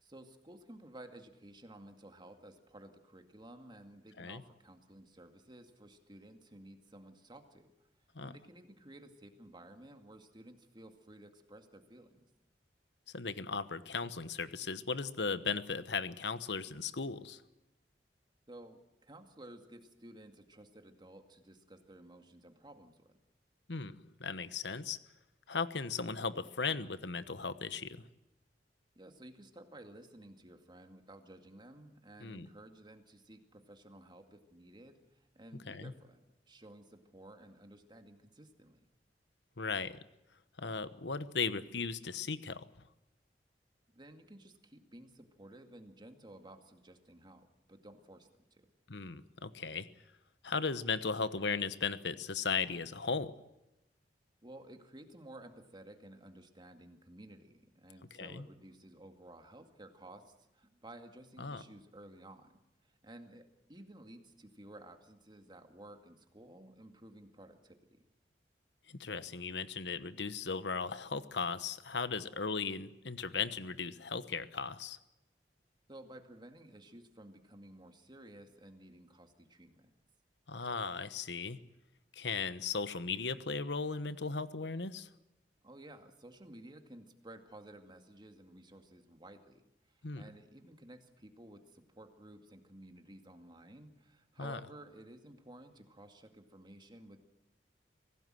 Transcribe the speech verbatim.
So schools can provide education on mental health as part of the curriculum, and they can Okay. offer counseling services for students who need someone to talk to. And Huh. they can even create a safe environment where students feel free to express their feelings. Said they can offer counseling services. What is the benefit of having counselors in schools? So counselors give students a trusted adult to discuss their emotions and problems with. Hmm, that makes sense. How can someone help a friend with a mental health issue? Yeah, so you can start by listening to your friend without judging them and Hmm, encourage them to seek professional help if needed and be there okay. for them, showing support and understanding consistently. Right. Uh, what if they refuse to seek help? Then you can just keep being supportive and gentle about suggesting help, but don't force them to. Hmm, okay. How does mental health awareness benefit society as a whole? Well, it creates a more empathetic and understanding community, and so it Okay. reduces overall healthcare costs by addressing Ah, issues early on. And it even leads to fewer absences at work and school, improving productivity. interesting. You mentioned it reduces overall health costs. How does early in- intervention reduce healthcare costs? So, by preventing issues from becoming more serious and needing costly treatments. Ah, I see. Can social media play a role in mental health awareness? Oh, yeah, social media can spread positive messages and resources widely, and Hmm. it even connects people with support groups and communities online. Ah, However, it is important to cross check information with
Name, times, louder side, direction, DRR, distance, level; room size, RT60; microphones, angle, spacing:
voice 1, 0.0-7.7 8.2-12.3 18.5-23.1 29.0-38.9 43.9-48.7 54.4-62.5 62.8-68.0 75.9-79.9 85.6-97.2, right 1 dB, 25° right, 6 dB, 2.3 m, -54 dB
voice 2, 13.1-17.4 23.7-25.0 25.5-28.0 32.2-32.5 35.7-35.9 39.6-40.0 40.6-42.6 48.9-49.9 50.4-53.3 58.1-58.5 61.4-61.6 68.9-75.0 80.5-81.6 82.1-85.1 90.0-90.2 94.4-94.6, left 5 dB, 80° left, 13 dB, 1.2 m, -37 dB
25.5 x 17.5 x 7.8 m, 0.94 s
head